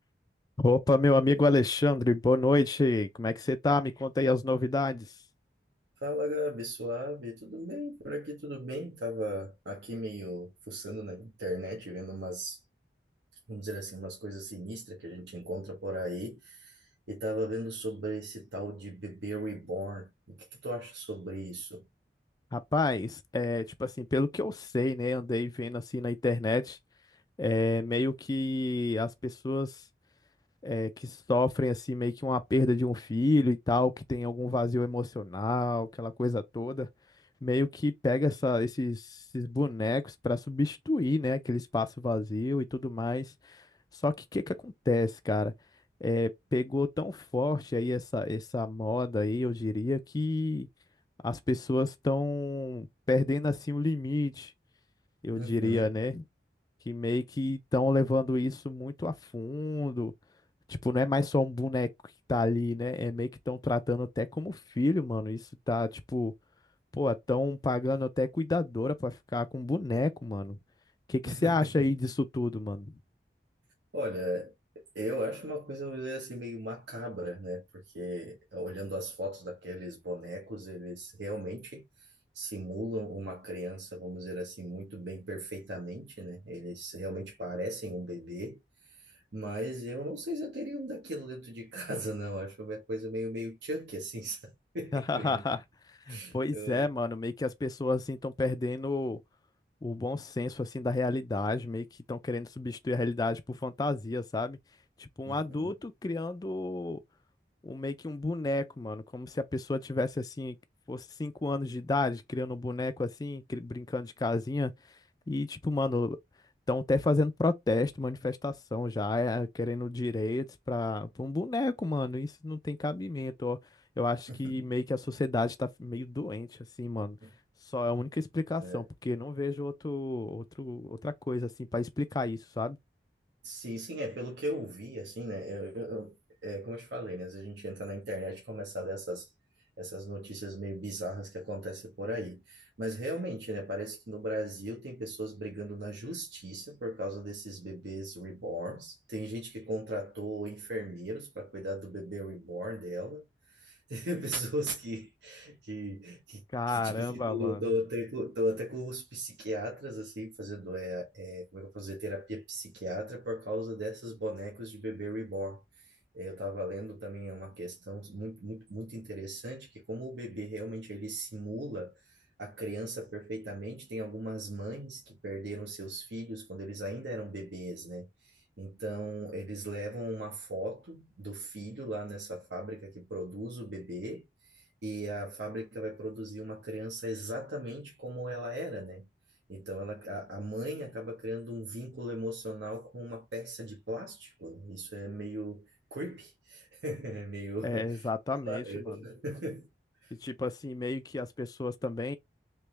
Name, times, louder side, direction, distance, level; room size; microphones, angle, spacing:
voice 1, 0.6-5.2 22.5-26.8 27.4-29.8 30.6-36.9 37.4-43.7 43.9-45.5 46.0-50.7 51.2-54.5 55.2-56.2 56.9-60.1 60.7-61.9 62.3-66.3 66.9-70.6 71.1-72.9 94.9-95.6 95.9-99.2 99.8-104.6 105.0-107.0 107.6-110.6 110.9-114.7 115.3-116.2 116.7-123.6 124.0-127.2 127.7-132.8 156.5-157.6 197.6-199.0 200.2-202.2, left 2 dB, 20° left, 0.3 m, -30 dB
voice 2, 6.0-12.6 13.5-21.9 55.3-55.9 71.2-71.9 73.9-95.4 96.1-96.9 105.2-105.7 124.3-124.7 127.2-127.3 128.6-128.8 133.4-136.1 136.4-139.3 139.8-189.1 189.5-198.1 198.4-199.7 200.0-200.1, equal, 85° right, 0.9 m, -37 dB
3.4 x 2.9 x 3.1 m
head